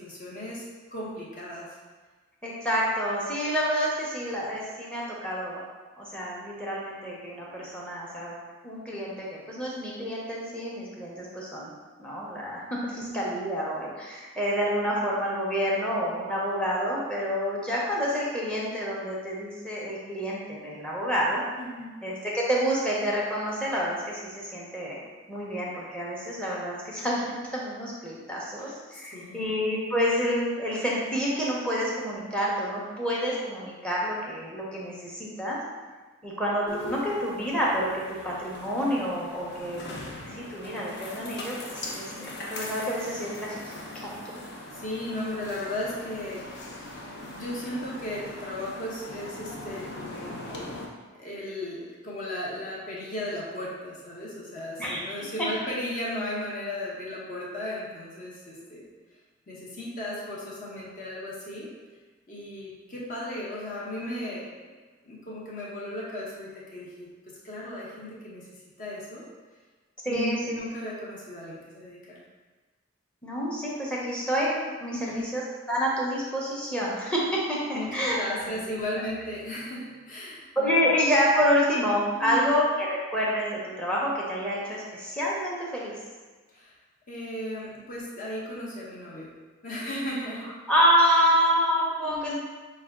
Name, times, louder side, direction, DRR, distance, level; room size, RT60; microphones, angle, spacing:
voice 1, 0.0-1.8 12.9-13.2 21.6-22.0 28.9-29.5 42.2-42.4 44.4-46.5 47.2-50.6 51.1-58.9 59.5-61.7 62.3-64.7 65.0-68.5 68.8-69.2 70.1-72.2 74.9-75.2 77.7-80.8 82.2-82.5 86.5-86.7 87.1-89.3 89.6-90.5 91.2-91.3 92.0-92.3, left 1 dB, 40° left, -5 dB, 1.0 m, -36 dB
voice 2, 2.4-5.6 6.0-8.3 8.6-11.7 12.0-21.4 22.0-25.0 25.3-35.6 36.2-43.6 43.9-44.1 54.8-55.1 70.0-70.6 73.2-74.5 74.8-75.4 75.7-78.2 78.5-78.6 80.6-86.0 90.7-92.3, equal, 5° left, -5 dB, 0.8 m, -28 dB
sound 1, 36.7-50.9, left 2 dB, 55° left, 0.7 m, -40 dB
5.7 x 2.3 x 3.6 m, 1.4 s
head